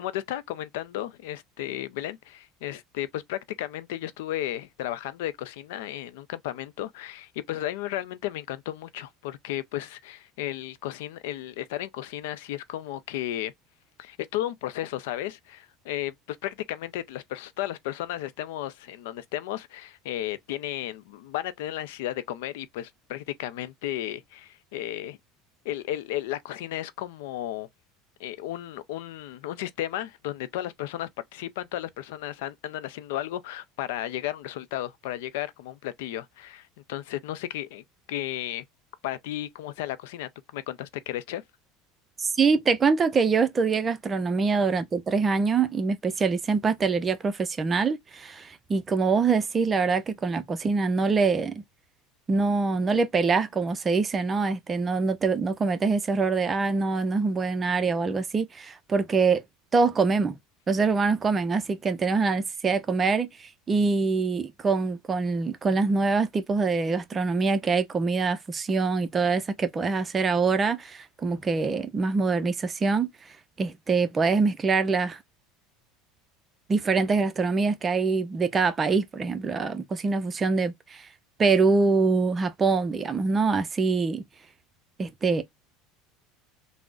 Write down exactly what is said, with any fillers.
Como te estaba comentando, este, Belén, este, pues prácticamente yo estuve trabajando de cocina en un campamento y pues a mí realmente me encantó mucho porque pues el cocina, el estar en cocina sí es como que es todo un proceso, ¿sabes? Eh, pues prácticamente las pers- todas las personas estemos en donde estemos, eh, tienen, van a tener la necesidad de comer y pues prácticamente eh, el, el- el- la cocina es como eh, un, un, un sistema donde todas las personas participan, todas las personas an- andan haciendo algo para llegar a un resultado, para llegar como a un platillo. Entonces, no sé qué, qué para ti cómo sea la cocina. Tú me contaste que eres chef. Sí, te cuento que yo estudié gastronomía durante tres años y me especialicé en pastelería profesional. Y como vos decís, la verdad que con la cocina no le, no, no le pelás, como se dice, ¿no? Este, no, no te, no cometes ese error de, ah, no, no es un buen área o algo así, porque todos comemos, los seres humanos comen, así que tenemos la necesidad de comer y con, con, con las nuevas tipos de gastronomía que hay, comida fusión y todas esas que puedes hacer ahora, como que más modernización, este, puedes mezclarlas diferentes gastronomías que hay de cada país, por ejemplo, la cocina fusión de Perú, Japón, digamos, ¿no? Así, este,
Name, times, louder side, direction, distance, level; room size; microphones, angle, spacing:
voice 1, 0.0-13.5 14.0-25.2 25.6-27.7 28.2-38.6 39.0-41.4, left 13 dB, 85° left, 0.4 m, -34 dB
voice 2, 42.2-51.6 52.3-59.4 59.7-60.3 60.7-73.1 73.6-75.2 76.7-81.1 81.4-84.2 85.0-85.4, right 4 dB, 25° right, 0.5 m, -24 dB
3.6 x 2.0 x 2.3 m
supercardioid pair, 125°, 0 cm